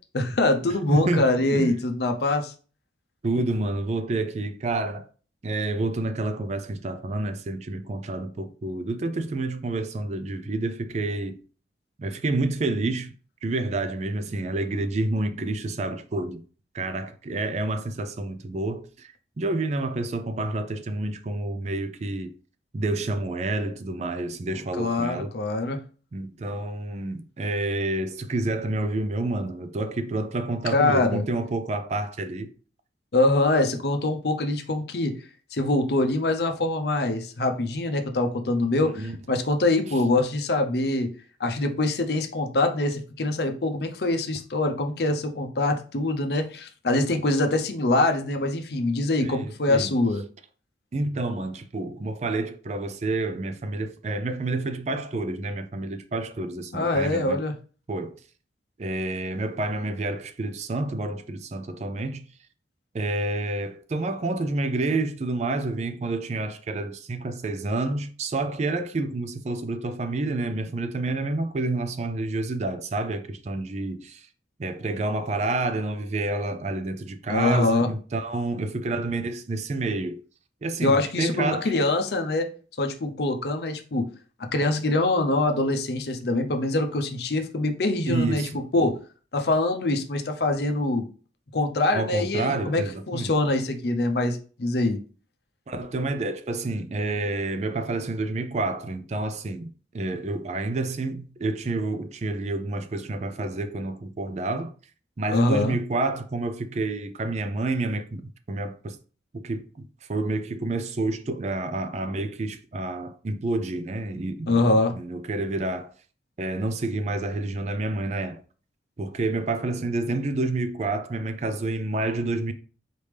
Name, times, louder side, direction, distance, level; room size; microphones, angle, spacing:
voice 1, 0.1-2.5 24.8-25.8 30.7-31.2 33.1-35.1 35.5-41.1 41.4-50.2 56.7-57.6 77.3-77.9 80.8-82.5 82.8-84.1 84.5-88.9 89.3-91.0 91.5-95.0 105.3-105.8 114.5-114.9, left 2 dB, 60° left, 0.6 m, -24 dB
voice 2, 0.9-1.7 3.2-5.1 5.4-11.4 12.0-13.1 13.4-16.4 16.7-22.3 22.7-25.3 26.1-32.5 38.9-39.2 49.2-49.9 50.9-57.4 57.9-58.2 58.8-62.2 62.9-74.3 74.6-80.2 80.6-81.7 88.0-88.6 91.9-93.3 95.7-99.7 99.9-104.7 105.2-108.2 108.5-109.0 109.3-109.6 110.1-115.9 116.4-118.4 119.0-122.5, right 2 dB, 35° right, 0.4 m, -29 dB
4.1 x 3.3 x 3.3 m
head